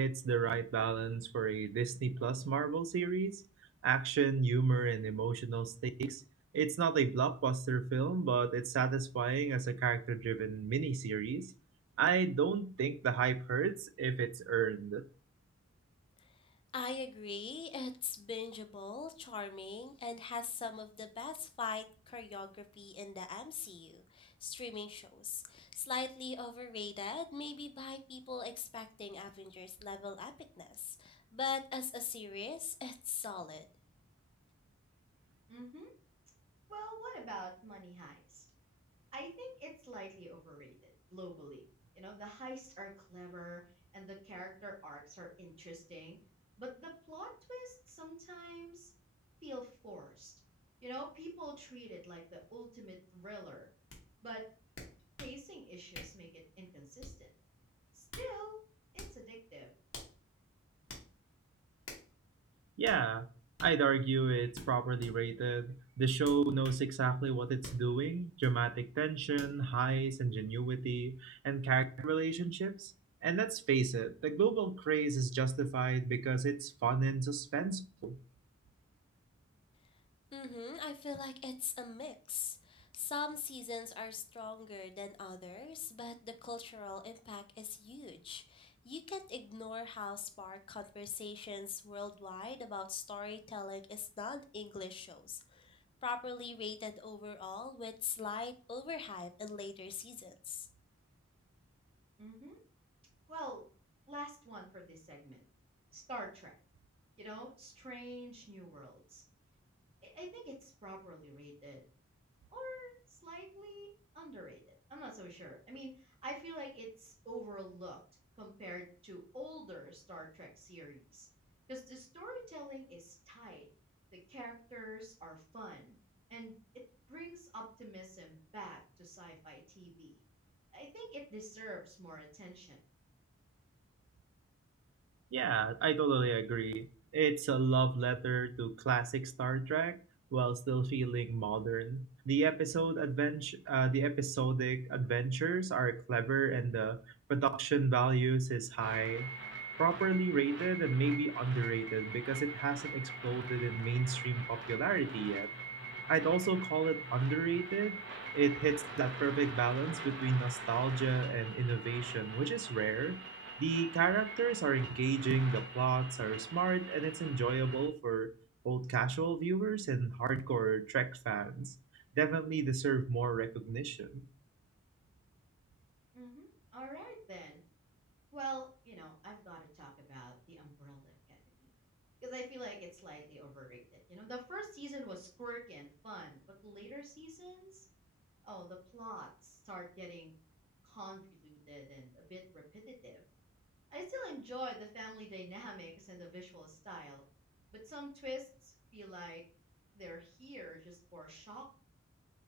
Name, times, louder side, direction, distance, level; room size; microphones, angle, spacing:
voice 1, 0.0-3.4 3.8-5.7 6.0-6.2 6.5-11.5 12.0-15.0 62.8-63.3 63.6-72.9 73.2-78.2 135.3-136.9 137.1-140.0 140.3-147.0 147.3-149.3 149.8-155.5 156.1-158.0 158.3-163.2 163.6-168.3 168.6-171.7 172.2-174.3, right 6 dB, 85° right, 0.3 m, -32 dB
voice 2, 16.2-30.3 30.6-33.6 80.3-100.7, left 5 dB, 25° left, 0.3 m, -42 dB
voice 3, 35.5-35.9 36.7-38.4 39.1-41.6 41.9-43.6 43.9-46.2 46.6-48.9 49.4-50.3 50.8-53.7 54.2-54.5 55.2-57.3 57.9-58.6 58.9-59.7 102.2-102.6 103.3-103.7 104.1-105.4 105.9-106.5 107.2-109.2 110.0-111.9 112.5-113.9 114.1-114.6 114.9-118.0 118.4-121.3 121.7-123.7 124.1-126.0 126.3-130.2 130.7-132.8 176.1-177.6 178.3-181.1 181.6-181.7 182.2-187.8 188.4-190.3 190.8-193.2 193.9-197.3 197.7-199.4 199.9-201.7, right 1 dB, 30° right, 0.8 m, -48 dB
sound 1, 53.9-54.0 54.8-55.4 55.9-56.2 57.0-57.3 57.9-58.3 58.9-59.2 59.9-60.1 60.9-61.1 61.8-62.1 62.8-63.0 63.6-63.7 64.5-65.1 66.2-66.8 67.6-67.8 68.4-68.6 69.4-69.6, left 2 dB, 85° left, 1.1 m, -48 dB
sound 2, 148.8-167.9, right 4 dB, 60° right, 0.8 m, -44 dB
4.0 x 3.1 x 2.6 m
head